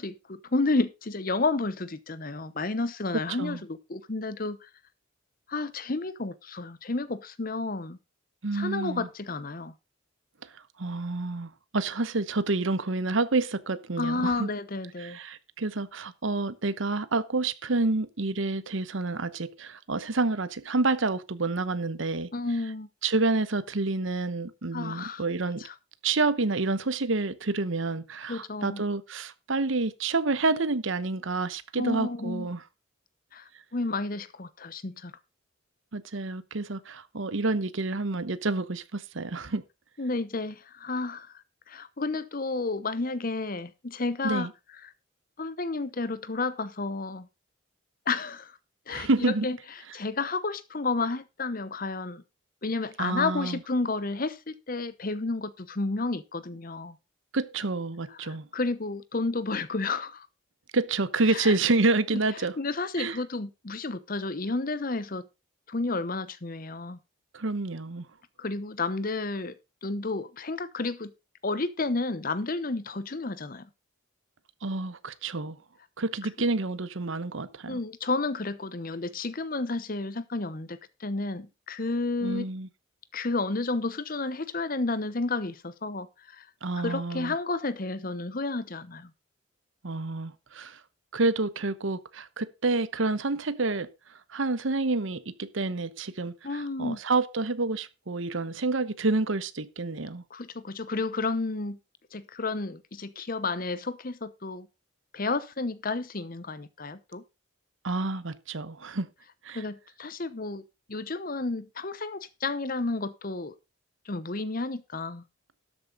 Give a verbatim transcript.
도 있고 돈을 진짜 영 원 벌 수도 있잖아요. 마이너스가 날 그쵸. 확률도 높고. 근데도 아 재미가 없어요. 재미가 없으면 사는 것 음. 같지가 않아요. 아. 아 사실 저도 이런 고민을 하고 있었거든요. 아 네네네. 그래서 어 내가 하고 싶은 일에 대해서는 아직 어 세상을 아직 한 발자국도 못 나갔는데 음. 주변에서 들리는 아 음 뭐 이런 맞아. 취업이나 이런 소식을 들으면 그죠. '나도 빨리 취업을 해야 되는 게 아닌가.' 싶기도 어. 하고. 고민 많이 되실 것 같아요 진짜로. 맞아요. 그래서 어 이런 얘기를 한번 여쭤보고 싶었어요. 근데 이제 아 근데 또 만약에 제가 네. 선생님 때로 돌아가서 이렇게 제가 하고 싶은 것만 했다면 과연 왜냐면 안 하고 아. 싶은 거를 했을 때 배우는 것도 분명히 있거든요. 그쵸. 맞죠. 그리고 돈도 벌고요. 그쵸. 그게 제일 중요하긴 하죠. 근데 사실 그것도 무시 못하죠. 이 현대 사회에서 돈이 얼마나 중요해요. 그럼요. 그리고 남들 눈도 생각 그리고 어릴 때는 남들 눈이 더 중요하잖아요. 어 그쵸. 그렇게 그 느끼는 경우도 좀 많은 것 같아요. 음 저는 그랬거든요. 근데 지금은 사실 상관이 없는데 그때는 그 음. 그 어느 정도 수준을 해 줘야 된다는 생각이 있어서 그렇게 아. 한 것에 대해서는 후회하지 않아요. 아. 그래도 결국 그때 그런 선택을 한 선생님이 있기 때문에 지금 어 음. 사업도 해 보고 싶고 이런 생각이 드는 거일 수도 있겠네요. 그죠, 그죠. 그리고 그런 이제 그런 이제 기업 안에 속해서 또 배웠으니까 할 수 있는 거 아닐까요 또? 아 맞죠. 그러니까 사실 뭐 요즘은 평생 직장이라는 것도 좀 무의미하니까.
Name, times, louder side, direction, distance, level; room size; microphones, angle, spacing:
voice 1, 0.0-4.7 5.5-8.0 8.5-9.7 14.0-15.2 22.3-22.9 24.7-25.2 25.6-25.7 28.2-28.8 31.8-32.5 33.3-35.1 40.0-44.5 45.4-47.3 48.1-48.6 48.9-49.6 49.9-52.2 52.6-56.9 58.2-60.3 61.3-61.6 62.6-65.3 65.7-67.0 68.4-69.6 69.8-71.1 71.4-73.7 77.7-82.5 83.1-86.5 86.7-89.1 96.4-97.0 100.3-101.8 102.1-104.7 105.1-107.2 109.5-110.6 110.9-113.5 114.1-115.2, left 3 dB, 45° left, 0.9 m, -31 dB
voice 2, 8.4-9.1 10.8-14.5 15.0-22.3 23.0-25.6 26.0-32.6 35.9-39.6 44.2-44.5 48.9-49.5 53.0-53.6 57.3-58.4 60.7-62.6 63.0-63.2 67.3-68.1 74.6-75.6 76.0-77.8 82.2-82.7 86.6-87.3 89.8-90.8 91.1-93.9 94.3-100.2 107.8-109.1 109.4-109.6, right 3 dB, 70° right, 0.9 m, -28 dB
12.5 x 8.6 x 3.9 m
head